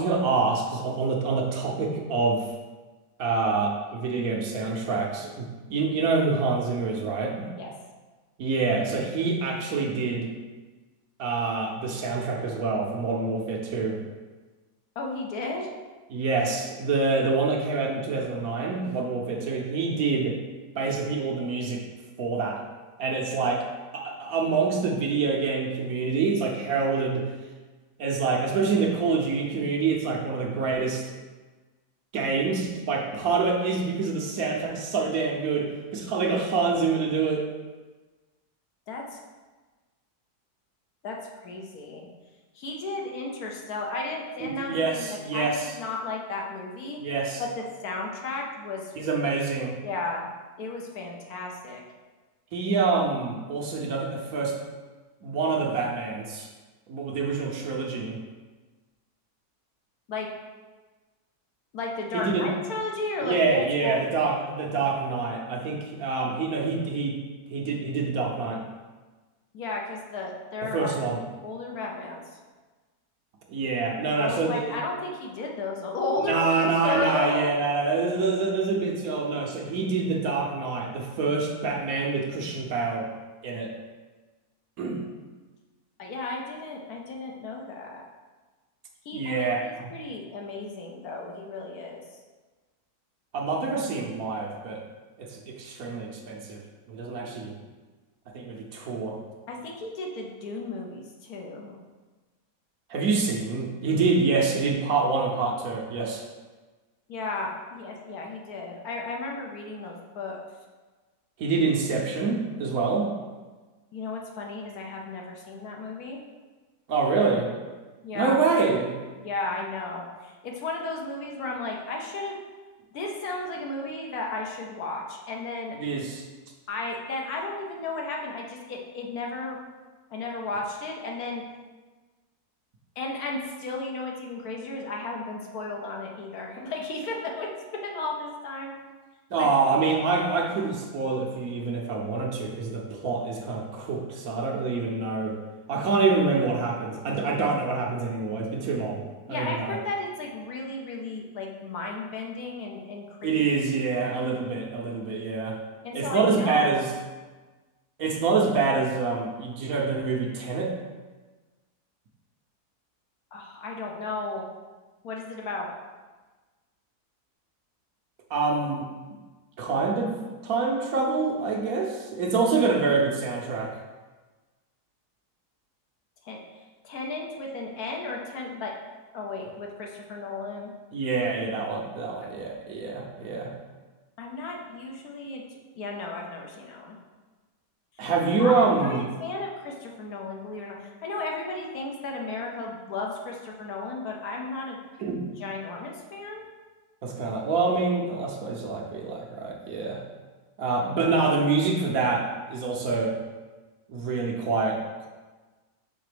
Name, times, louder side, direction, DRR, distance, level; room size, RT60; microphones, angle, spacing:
voice 1, 0.0-2.4 3.2-7.5 8.4-10.3 11.2-14.0 16.1-20.4 20.7-21.8 22.2-22.6 23.0-23.6 23.9-27.2 28.0-31.1 32.1-37.4 44.4-45.7 47.0-47.4 49.0-49.7 52.5-54.5 55.2-56.5 56.9-58.2 62.1-62.5 63.2-67.2 67.5-68.6 70.6-71.2 73.5-74.7 76.2-83.1 83.4-83.7 84.8-85.0 89.1-89.9 93.3-94.8 95.2-96.6 96.9-97.5 98.3-99.2 102.9-106.2 111.4-113.1 116.9-117.5 118.1-118.9 125.7-126.2 139.3-145.4 145.7-149.0 149.3-149.8 153.2-155.6 155.9-156.9 158.0-160.7 168.3-168.9 169.6-173.7 180.9-183.5 188.0-189.1 195.0-195.3 197.0-200.0 200.6-203.1 203.9-205.1, right 4 dB, 65° right, 0 dB, 1.2 m, -26 dB
voice 2, 15.0-15.7 38.9-39.2 41.0-42.1 42.5-47.0 47.4-48.9 49.8-50.3 50.6-51.8 60.1-60.3 61.7-64.0 69.5-71.2 71.4-72.2 74.2-77.4 86.0-88.0 89.0-92.0 99.5-101.8 107.1-110.4 113.9-116.2 118.0-118.4 119.2-122.4 122.9-125.8 126.7-129.6 130.1-131.4 133.0-138.7 139.4-139.5 149.3-153.4 155.8-156.8 163.3-164.5 165.0-165.7 176.2-176.4 176.8-178.7 179.1-180.7 184.2-185.4 185.8-187.0 188.2-194.8 195.4-196.5, left 3 dB, 70° left, 0 dB, 1.3 m, -34 dB
5.1 x 3.7 x 5.0 m, 1.3 s
omnidirectional pair, 1.7 m